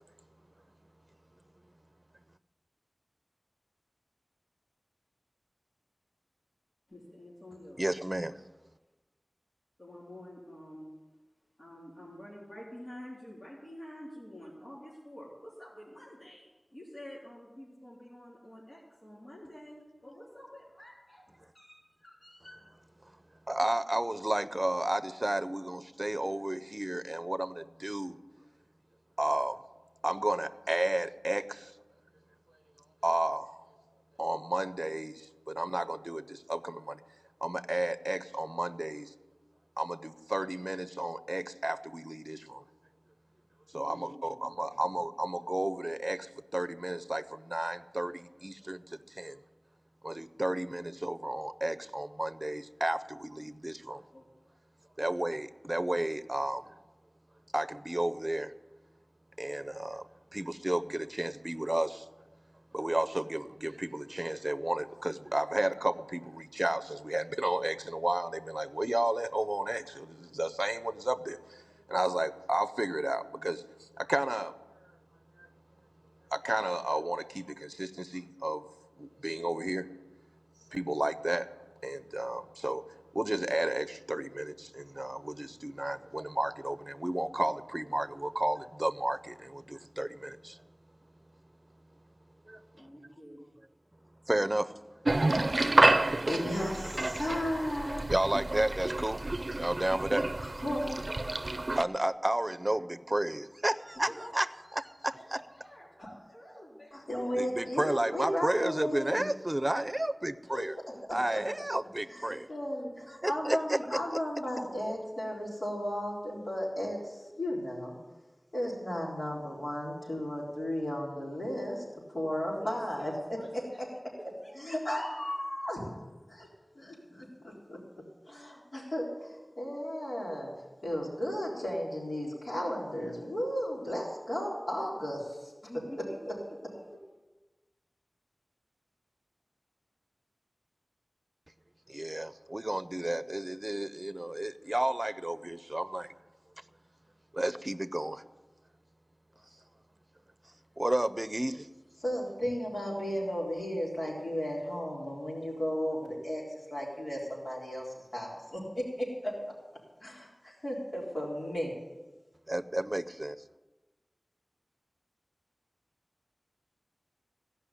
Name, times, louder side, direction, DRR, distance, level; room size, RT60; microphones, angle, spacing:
voice 1, 6.9-7.8 9.8-10.9 11.6-21.3 21.5-22.6 43.7-44.9 54.1-54.2 92.7-93.5 103.9-107.0 122.6-123.1 123.3-125.3 135.6-137.0, equal, 65° left, -8 dB, 3.7 m, -49 dB
voice 2, 7.8-8.4 23.5-28.2 29.2-29.6 30.0-31.7 33.0-33.6 34.2-37.0 37.4-39.1 39.8-42.6 43.7-49.4 50.0-54.0 55.0-56.6 57.5-58.5 59.4-62.1 62.7-71.6 71.9-73.6 74.0-74.5 75.4-75.5 76.3-78.7 79.0-79.9 80.7-81.5 81.8-82.8 83.1-90.6 92.5-92.6 94.3-94.8 98.1-99.2 99.6-100.3 101.8-104.5 104.8-105.4 107.3-110.8 111.1-112.5 113.2-114.0 141.9-146.1 147.3-148.2 150.8-151.7 162.5-163.4, right 1 dB, 35° right, 14 dB, 0.6 m, -32 dB
sound 1, 95.0-101.8, right 2 dB, 70° right, 0.5 m, -29 dB
voice 3, 96.3-98.1 100.4-100.9 106.9-109.3 110.5-110.6 111.0-111.4 112.1-118.0 118.5-121.8 122.1-124.1 124.6-125.8 126.3-126.5 126.8-127.8 128.3-130.5 130.8-135.5 136.3-136.4 152.0-159.3 160.0-161.7, equal, 85° left, -3 dB, 3.9 m, -35 dB
16.0 x 5.7 x 9.9 m, 1.2 s
wide cardioid pair, 45°, 0 cm